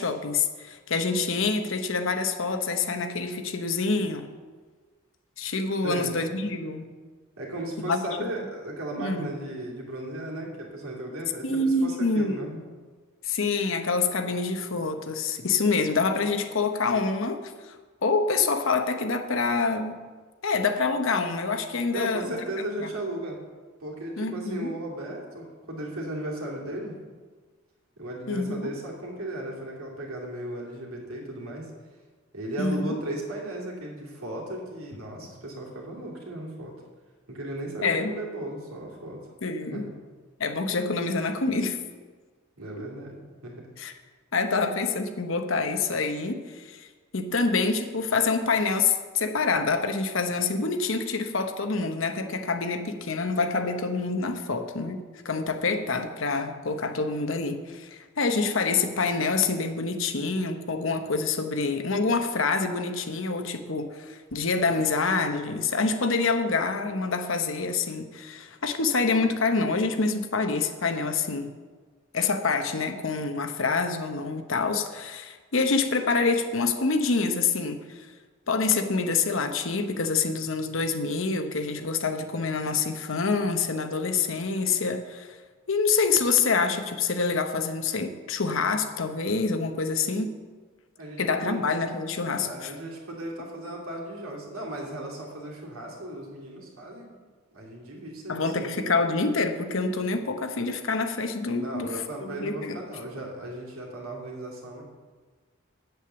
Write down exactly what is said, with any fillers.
shoppings, que a gente entra e tira várias fotos, aí sai naquele fitilhozinho, estilo anos É. dois mil. É como se fosse, sabe, aquela máquina Hum. de, de bronzear, né? Que a pessoa entra dentro, é tipo se fosse aquilo, Sim. né? Sim, aquelas cabines de fotos. Isso mesmo, dava pra gente colocar uma. Ou o pessoal fala até que dá pra. É, dá pra alugar uma. Eu acho que ainda Não, com dá pra certeza a gente alugar. aluga. Porque, tipo assim, o Uhum. Roberto, quando ele fez o aniversário dele, o aniversário dele, Uhum. sabe como que ele era? Foi naquela pegada meio L G B T e tudo mais. Ele alugou Uhum. três painéis, aquele de foto, que, nossa, o pessoal ficava louco tirando foto. Não queria nem saber de comer É. bolo, só a foto. Sim. É bom que já economiza na comida. Não é verdade? Aí eu tava pensando tipo, em botar isso aí. E também, tipo, fazer um painel separado. Dá pra gente fazer um assim bonitinho que tire foto todo mundo, né? Até porque a cabine é pequena, não vai caber todo mundo na foto, né? Fica muito apertado pra colocar todo mundo aí. Aí a gente faria esse painel assim bem bonitinho, com alguma coisa sobre, uma- alguma frase bonitinha, ou tipo, Dia da Amizade. A gente poderia alugar e mandar fazer, assim. Acho que não sairia muito caro, não. A gente mesmo faria esse painel assim, essa parte, né, com a frase, o nome e tal. E a gente prepararia, tipo, umas comidinhas, assim. Podem ser comidas, sei lá, típicas, assim, dos anos dois mil, que a gente gostava de comer na nossa infância, na adolescência. E não sei se você acha, tipo, seria legal fazer, não sei, churrasco, talvez, alguma coisa assim. A Porque dá trabalho, né, gente, fazer churrasco. a gente poderia estar fazendo uma tarde de jogos. Não, mas em relação a fazer churrasco, os meninos fazem. A gente divide Ah, vão ter que serviço. ficar o dia inteiro, porque eu não tô nem um pouco afim de ficar na frente do, do Não, eu fogo o também dia não vou ficar, inteiro. não. Já, a gente já tá na organização, né?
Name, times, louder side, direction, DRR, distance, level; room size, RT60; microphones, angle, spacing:
voice 1, 0.0-4.3 5.4-6.9 7.8-8.0 9.0-9.3 11.4-12.6 13.2-17.7 18.0-20.0 20.4-22.4 22.8-22.9 24.2-24.7 28.3-28.7 32.6-33.0 37.8-38.1 39.4-39.8 40.4-41.8 43.8-43.9 44.3-46.9 47.1-71.5 72.1-78.0 78.5-85.3 85.7-90.3 91.2-92.7 98.3-102.8, left 4 dB, 65° left, 7 dB, 1.0 m, -26 dB
voice 2, 5.8-6.2 7.4-12.5 21.9-23.4 23.8-27.0 28.0-31.7 32.3-36.7 37.3-39.2 39.7-39.8 42.6-43.6 91.0-91.6 92.4-97.1 97.5-98.8 101.6-104.8, right 1 dB, 85° right, -2 dB, 2.6 m, -36 dB
8.6 x 8.1 x 7.0 m, 1.4 s
head